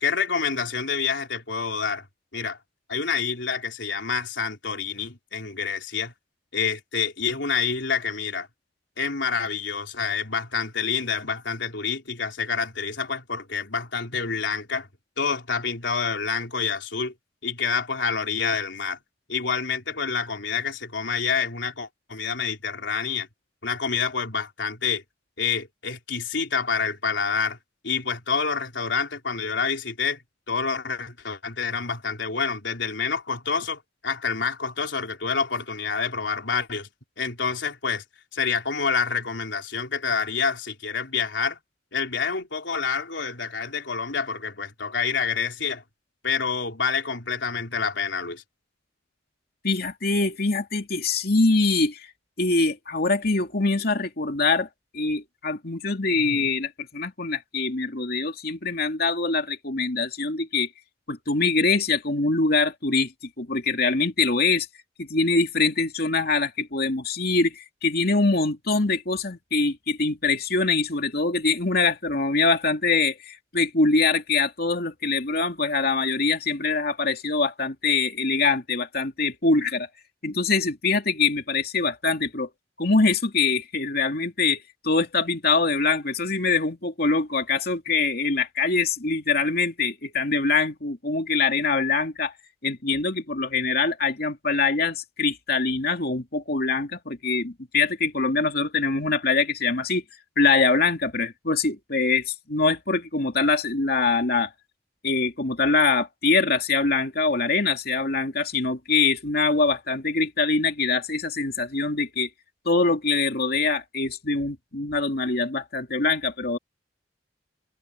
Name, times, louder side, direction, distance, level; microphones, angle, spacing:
voice 1, 0.0-2.1 2.3-2.6 2.9-6.1 6.5-8.5 9.0-14.9 15.2-17.1 17.4-19.0 19.3-23.3 23.6-25.0 25.4-27.6 27.8-30.2 30.5-36.9 37.2-38.0 38.3-41.6 41.9-45.8 46.2-48.4, left 5 dB, 80° left, 3.8 m, -27 dB
voice 2, 49.6-52.1 52.4-54.7 54.9-60.7 61.1-63.1 63.4-64.7 65.0-79.9 80.2-82.5 82.8-92.3 92.6-100.0 100.4-104.5 105.0-112.3 112.6-116.6, left 3 dB, 55° left, 2.7 m, -24 dB
head